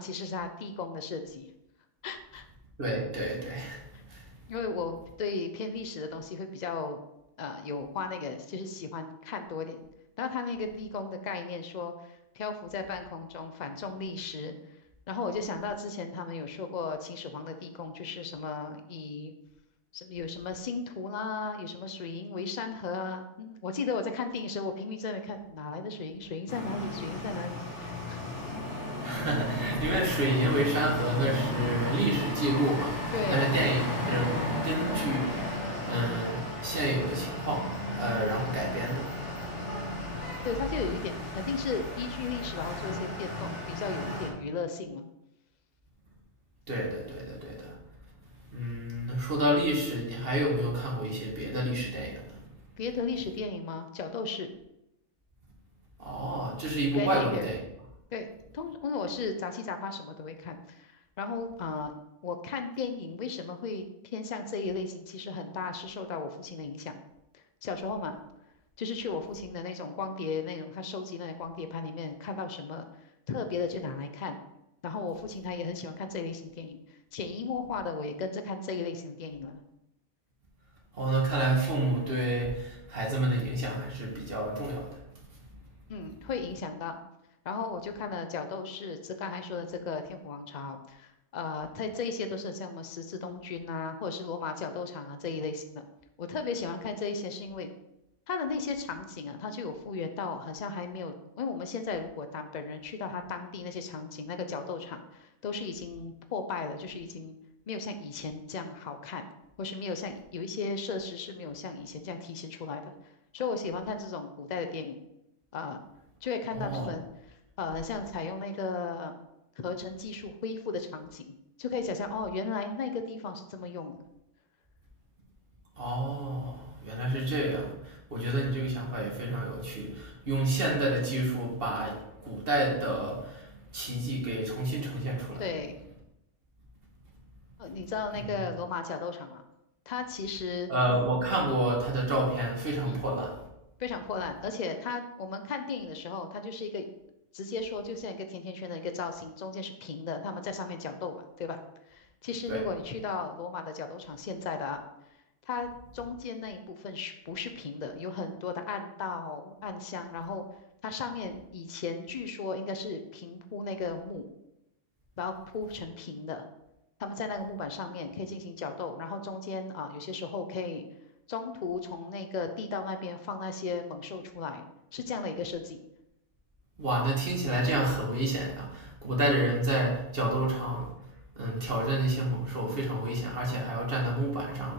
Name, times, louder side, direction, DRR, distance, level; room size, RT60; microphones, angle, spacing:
voice 1, 0.0-1.5 2.0-2.4 3.9-4.0 4.5-7.0 7.4-9.8 10.2-14.6 15.1-19.3 19.9-28.2 33.1-33.5 40.4-45.1 52.8-54.5 56.9-57.5 58.1-58.3 58.5-61.9 62.2-66.9 67.3-68.2 68.8-72.9 73.3-74.4 74.8-79.6 85.9-87.0 87.4-95.8 96.2-97.7 98.3-107.3 107.7-109.2 109.6-112.8 113.3-115.0 115.5-115.8 116.2-117.1 117.6-119.1 119.6-121.3 121.6-124.0 135.4-135.8 137.6-139.4 139.9-140.7 142.8-143.0 143.8-146.9 147.3-151.6 151.9-154.8 155.5-155.7 155.9-160.4 160.8-164.2 165.2-166.5 167.0-170.8 171.3-174.6 174.9-175.8, left 4 dB, 45° left, 7 dB, 0.8 m, -35 dB
voice 2, 2.8-3.8 4.1-4.3 29.0-37.7 38.0-39.1 46.7-47.8 48.5-52.4 56.0-57.6 80.9-85.0 116.5-116.9 125.8-135.5 140.7-143.4 152.5-152.6 176.8-180.9 181.4-184.7, right 1 dB, 55° right, -2 dB, 2.1 m, -29 dB
sound 1, 26.5-44.3, left 1 dB, 75° left, 2.2 m, -34 dB
6.9 x 5.3 x 4.8 m, 0.86 s
omnidirectional pair, 1.2 m